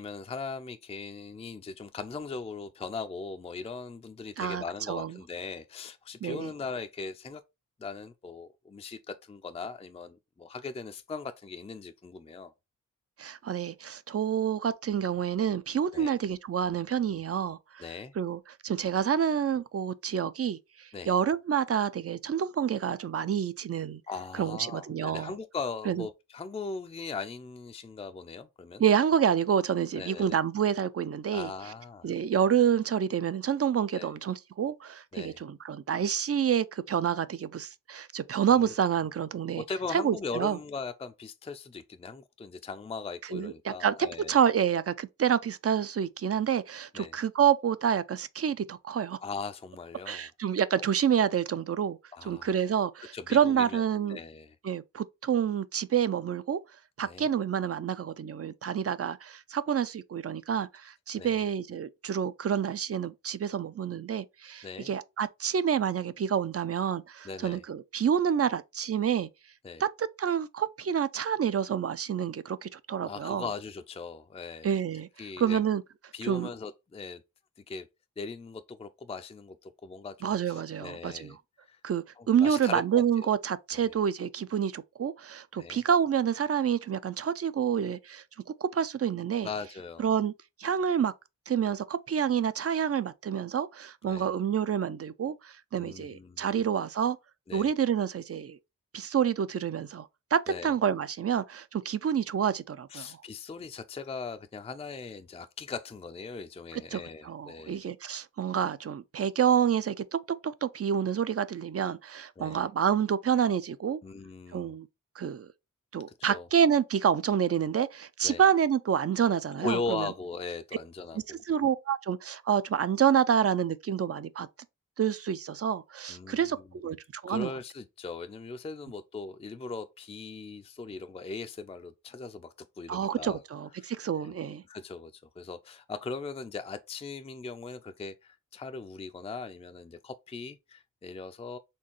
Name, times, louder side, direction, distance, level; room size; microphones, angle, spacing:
voice 1, 0.0-7.4 7.8-12.5 15.9-16.1 17.8-18.1 20.9-21.1 24.1-28.8 30.0-30.4 31.3-32.1 33.9-34.1 35.1-35.4 38.5-38.7 39.6-44.4 46.9-47.1 49.2-50.3 50.7-50.9 52.1-52.6 53.1-53.8 54.1-54.5 57.0-57.3 61.2-61.4 64.6-64.9 67.2-67.6 69.6-69.8 73.0-74.7 75.2-75.6 76.1-77.2 77.6-77.9 78.2-81.4 81.6-81.8 82.2-83.3 83.7-83.9 85.6-85.8 89.4-90.1 94.0-94.3 95.8-96.7 97.5-97.7 100.5-100.7 102.9-107.8 112.4-112.6 114.0-114.7 116.2-116.5 118.2-118.4 119.6-121.4 126.1-126.8 127.3-133.4 133.8-134.3 134.7-141.6, left 4 dB, 20° left, 0.4 m, -39 dB
voice 2, 4.4-5.1 6.2-6.5 13.2-17.8 18.2-24.0 24.4-25.3 25.9-26.0 28.8-31.5 32.0-39.6 39.9-40.6 43.3-43.9 44.3-49.2 50.1-54.2 54.6-56.6 57.0-69.3 69.8-73.4 74.6-75.1 75.4-75.8 76.2-76.5 80.2-81.3 81.8-88.2 88.6-89.5 90.0-90.3 90.6-91.1 91.5-97.2 97.5-98.6 98.9-103.1 106.9-114.0 114.5-114.9 115.2-115.5 115.9-120.1 121.3-124.5 125.0-127.5 132.9-134.6, right 8 dB, 45° right, 0.4 m, -28 dB
4.4 x 3.2 x 2.9 m
wide cardioid pair, 70°, 33 cm